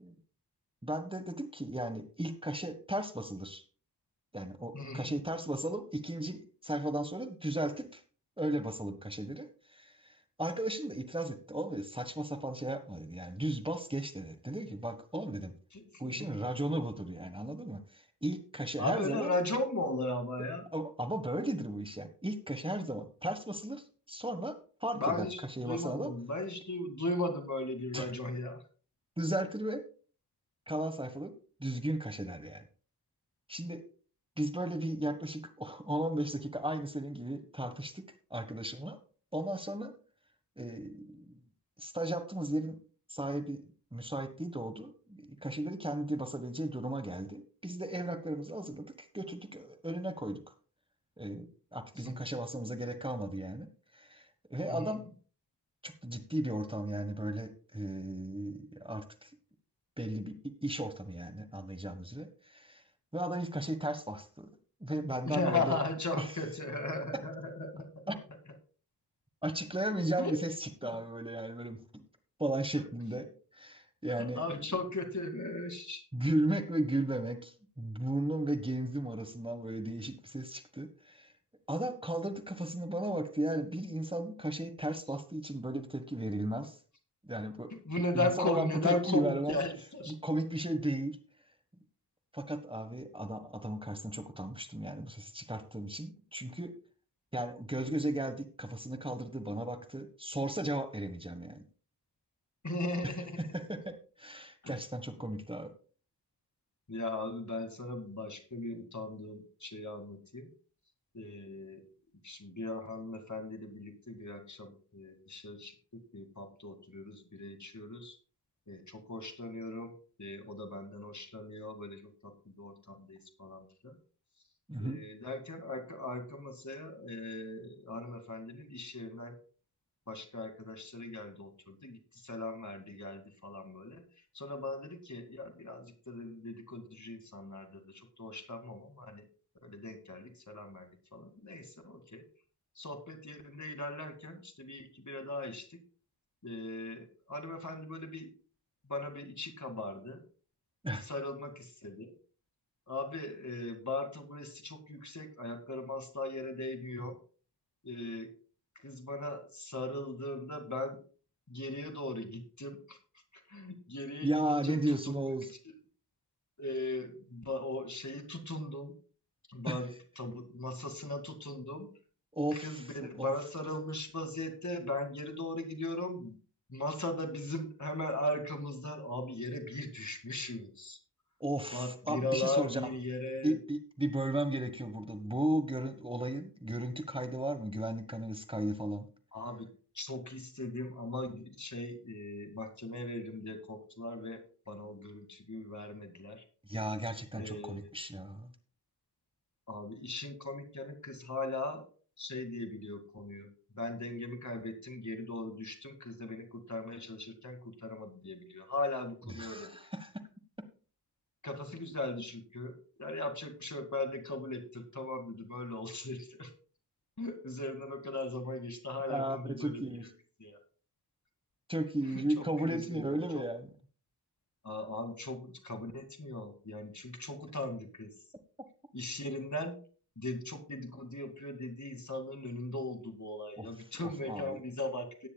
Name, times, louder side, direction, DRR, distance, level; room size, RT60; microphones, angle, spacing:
voice 1, 0.8-3.6 4.3-8.0 8.4-15.5 16.0-19.3 20.7-25.3 25.6-26.1 27.9-28.1 29.2-29.8 30.7-31.3 31.6-32.6 33.5-33.8 34.4-38.0 38.3-39.0 39.3-39.9 40.6-41.4 41.8-42.8 43.1-43.6 43.9-50.4 51.2-51.5 51.7-55.0 55.8-59.3 60.0-62.8 63.1-64.5 64.8-65.8 66.2-66.4 68.1-68.2 69.4-72.0 72.4-74.6 76.1-81.3 81.7-86.8 87.2-87.7 88.1-89.6 90.1-91.2 92.3-96.7 97.3-101.6 103.0-103.1 103.5-105.7 124.7-125.0 150.8-151.0 164.2-165.5 169.7-169.8 172.3-172.9 173.2-173.3 181.4-182.9 183.4-189.1 196.6-198.5 209.3-210.1 219.1-220.1 221.7-223.7 233.6-233.7 234.0-234.6, right 1 dB, 15° right, 8 dB, 1.4 m, -35 dB
voice 2, 4.7-5.1 15.7-16.5 18.8-20.6 24.9-28.6 52.0-52.2 54.7-55.0 65.2-68.2 70.2-70.4 72.7-72.8 74.2-76.0 87.9-90.1 102.6-103.5 104.6-104.7 106.9-110.5 111.1-111.8 112.2-118.2 118.7-119.9 120.2-124.0 124.8-129.3 130.1-134.0 134.3-139.2 139.6-142.2 142.8-145.8 146.4-148.3 148.9-150.2 151.0-152.1 152.9-157.1 157.8-158.3 158.8-161.0 161.5-163.0 163.5-165.2 166.6-168.9 169.5-171.9 172.5-176.4 176.7-181.0 181.7-183.6 189.3-189.7 189.9-196.4 197.3-197.9 199.7-201.8 202.2-203.5 203.7-209.7 211.4-216.5 217.2-220.1 220.4-220.6 222.1-223.4 224.6-228.1 228.9-229.8 230.2-235.3, left 2 dB, 45° left, 5 dB, 2.2 m, -38 dB
17.0 x 9.8 x 2.3 m, 0.39 s
wide cardioid pair, 45°, 40 cm